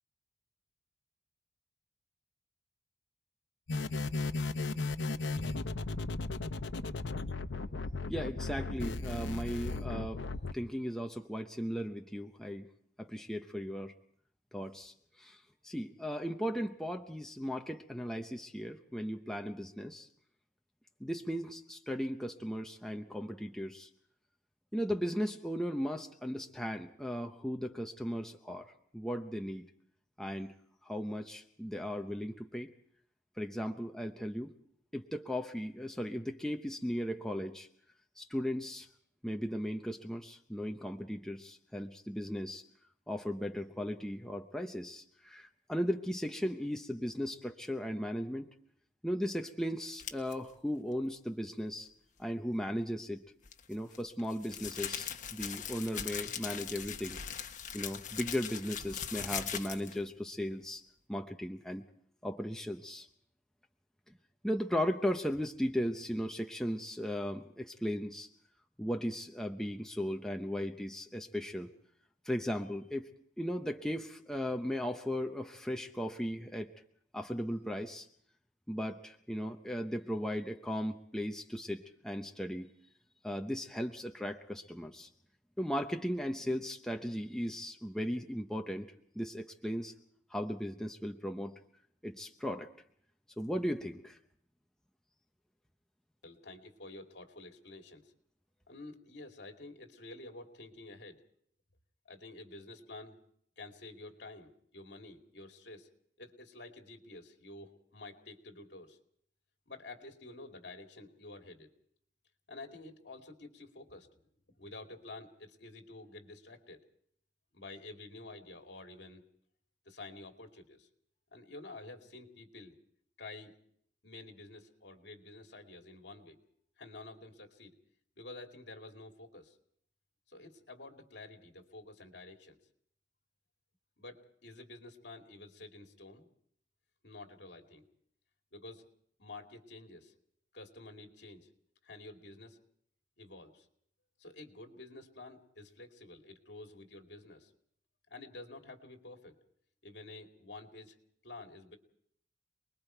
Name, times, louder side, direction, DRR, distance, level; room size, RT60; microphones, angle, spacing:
sound 1, 3.7-10.5, left 3 dB, 85° left, 0.8 m, -36 dB
voice 1, 8.1-10.2 10.5-12.7 13.0-13.9 14.5-20.1 21.0-23.9 24.7-29.7 30.2-30.5 30.8-32.7 33.4-34.5 34.9-37.7 38.2-38.9 39.2-42.6 43.1-48.5 49.0-51.9 52.2-53.2 53.7-57.2 57.7-60.8 61.1-61.9 62.2-63.1 64.4-68.3 68.8-71.7 72.2-73.1 73.4-76.7 77.1-78.1 78.7-82.7 83.2-85.1 85.6-89.9 90.3-91.6 92.0-92.7 93.4-94.2, equal, 5° left, 3 dB, 0.8 m, -37 dB
sound 2, 50.0-50.3 53.4-60.0, left 8 dB, 45° left, 1.3 m, -40 dB
voice 2, 96.2-98.1 98.7-101.2 102.0-103.2 103.6-105.9 106.2-109.0 109.7-111.7 112.5-114.1 114.6-116.8 117.5-119.2 119.9-120.9 121.3-122.8 123.2-123.5 124.0-126.4 126.8-127.7 128.2-129.6 130.3-132.6 134.0-136.3 137.0-137.8 138.5-138.9 139.2-140.1 140.5-141.5 141.8-142.6 143.2-143.7 144.2-147.5 148.1-149.4 149.8-151.0 151.2-151.8, left 2 dB, 65° left, 3 dB, 2.6 m, -50 dB
28.0 x 21.0 x 4.6 m, 0.67 s
head